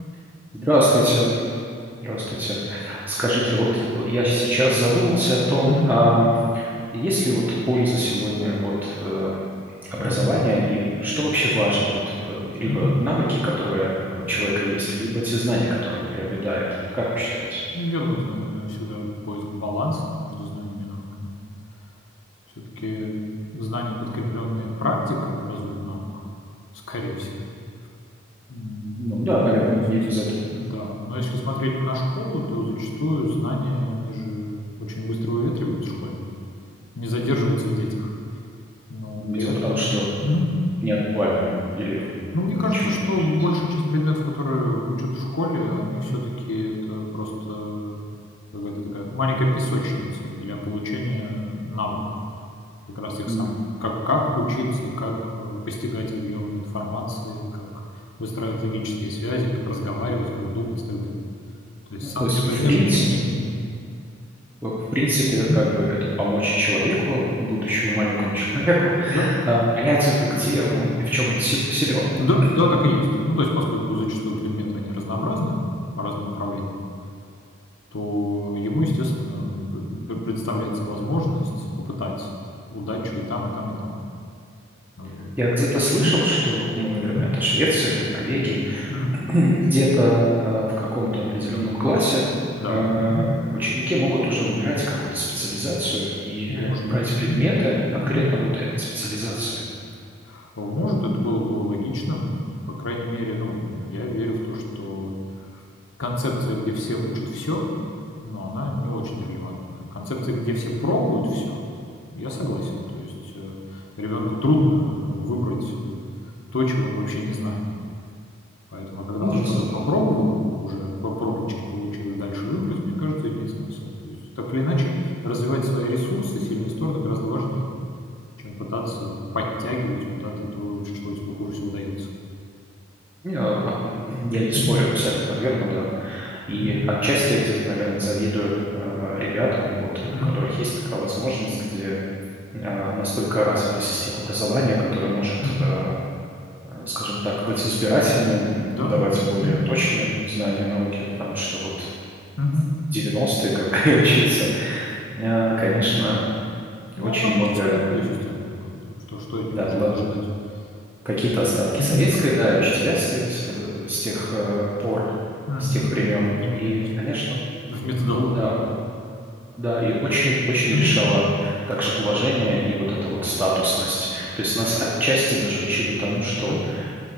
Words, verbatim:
Здравствуйте. Здравствуйте. Скажите, вот я сейчас задумался о том, ам, есть ли вот польза сегодня от э, образования и что вообще важно? Вот, э, либо навыки, которые у человека есть, либо те знания, которые он приобретает. Как вы считаете? Ну, я бы, наверное, всегда поиск баланса между знаниями и навыками. Все-таки знания, подкрепленные практикой, образуют науку, скорее всего. М, Ну да, наверное, не обязательно. Да, но если смотреть на школу, то зачастую знания, они же очень быстро выветривают в школе, не задерживаются в детях. Но при Дело в том, этом... что М? не актуально. Или Ну, мне кажется, почему? что большая часть предметов, которые учат в школе, они все-таки это просто какая-то такая маленькая песочница для получения навыков. Как раз тех самых, как, как учиться, как постигать объем информации, как выстраивать логические связи, как разговаривать, как думать и так далее. То есть То сам есть, в принципе, содержание. в принципе, как бы это помочь человеку, будущему маленькому человеку, Да? а, понять, где он и в чем он си- силен. Да, да, так и есть. Ну, то есть, поскольку зачастую предметы они разнообразны по разным направлениям, то ему, естественно, пр- представляется возможность попытать удачу и там, и там, и там. Вот. Я где-то слышал, что, ну, наверное, это Швеция, Норвегия, Мгм. где-то э, в каком-то определенном классе Да, э, ученики могут уже выбирать какую-то специализацию и может брать быть. предметы конкретно вот этой специализации. Может, это было бы логично, по крайней мере, ну, я верю в то, что концепция, где все учат все, но она не очень релевантна. Концепция, где все пробуют все, я согласен. То есть э, ребенку трудно выбрать то, чего он вообще не знает. Поэтому, когда он Может что-то быть. попробовал, уже по пробничку получил и дальше выбрать, мне кажется, имеет смысл. То есть, так или иначе, развивать свои ресурсы, сильные стороны гораздо важнее, чем пытаться подтягивать куда-то то, что тебе хуже всего удается. Я, я не спорю абсолютно верно, да. И отчасти я где-то, наверное, завидую э, ребятам, вот, у Мгм. которых есть такая возможность, где э, настолько развита система образования, которая может, э, э, скажем так, быть избирательной, Да. давать более точные знания науки, потому что вот Мгм. в девяностые, когда я учился, э, конечно, Ну, очень там много, абсолютная система. Что, что от него да, можно была ожидать? какие-то остатки советской, да, и учителя с, с- с тех э, пор, с тех Мгм. времен. И, конечно, В методологии. да, да, и очень, очень решала также уважение и вот эта вот статусность. То есть нас отчасти даже учили тому, что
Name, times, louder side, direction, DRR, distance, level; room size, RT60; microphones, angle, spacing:
voice 1, 0.5-1.3 2.0-6.3 6.5-9.4 9.8-17.6 29.0-30.5 39.2-40.1 40.8-42.0 42.7-43.0 53.3-53.6 62.0-63.0 64.6-72.1 72.6-72.7 85.4-88.9 89.3-92.3 92.7-99.6 119.2-119.7 133.2-142.0 142.5-145.9 146.6-151.9 152.9-156.3 156.9-157.8 159.5-160.0 161.0-165.0 165.6-167.4 168.2-168.6 169.6-176.8, equal, 10° right, -7 dB, 0.7 m, -23 dB
voice 2, 17.7-21.3 22.6-26.1 26.9-27.5 28.5-29.5 30.5-36.3 37.0-38.1 38.9-40.5 42.3-48.0 48.5-52.1 53.0-53.5 53.8-57.7 58.2-61.2 61.9-63.3 65.4-65.6 69.1-69.3 72.2-75.6 76.0-76.7 77.9-82.3 82.7-83.9 85.0-85.3 85.9-86.1 87.1-87.3 88.9-89.1 92.6-92.8 93.1-93.3 96.5-97.4 98.0-98.2 100.3-105.1 106.0-107.6 108.2-111.6 112.1-116.0 116.5-117.6 118.7-127.6 128.4-132.1 134.5-134.7 136.5-136.7 140.1-140.3 145.4-145.7 148.7-149.1 149.4-149.6 152.4-152.7 157.0-157.3 157.6-160.2 161.8-162.0 165.5-165.9 166.3-166.8 167.7-168.5 170.7-170.9 176.4-176.6, left 1 dB, 80° left, 0 dB, 0.9 m, -26 dB
7.2 x 3.5 x 4.9 m, 2.3 s
head